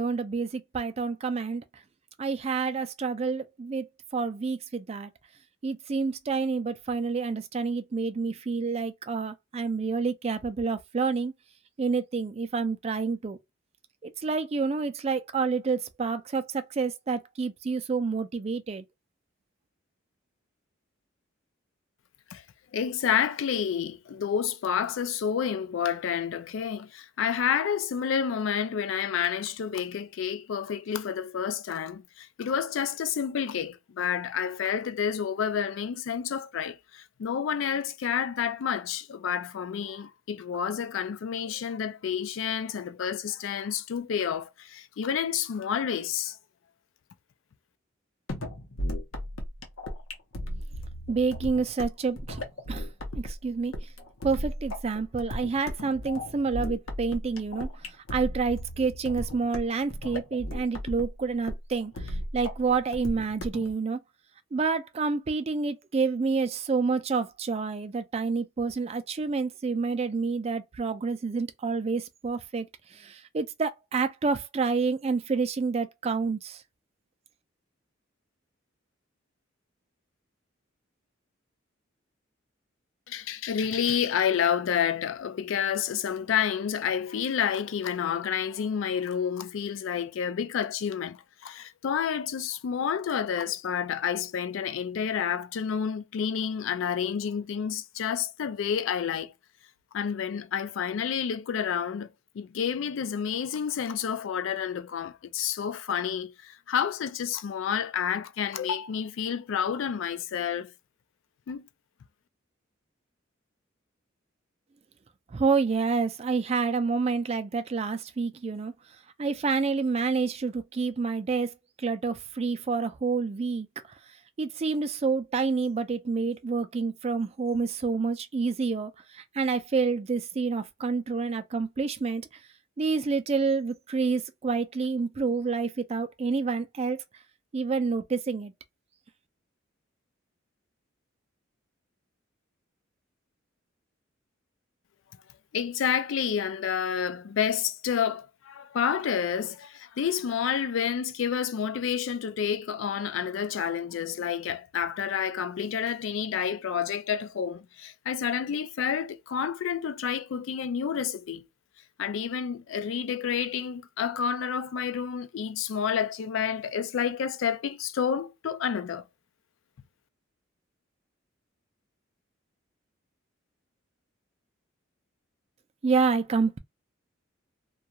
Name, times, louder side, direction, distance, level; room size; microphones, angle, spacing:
voice 1, 0.0-1.6 2.2-3.9 4.1-5.1 5.6-11.3 11.8-13.4 14.0-18.8 51.1-52.4 52.7-52.9 53.1-53.7 54.2-64.0 64.5-72.7 72.9-76.6 115.3-118.7 119.2-123.7 124.4-132.3 132.8-137.0 137.5-138.5 175.8-176.6, right 4 dB, 30° right, 0.3 m, -28 dB
voice 2, 22.7-46.4 83.1-99.3 99.9-102.1 102.4-110.7 111.5-111.7 145.5-161.5 162.0-169.0, left 8 dB, 70° left, 0.3 m, -29 dB
sound 1, 48.3-63.7, left 1 dB, 85° left, 0.8 m, -36 dB
2.3 x 2.3 x 2.8 m
head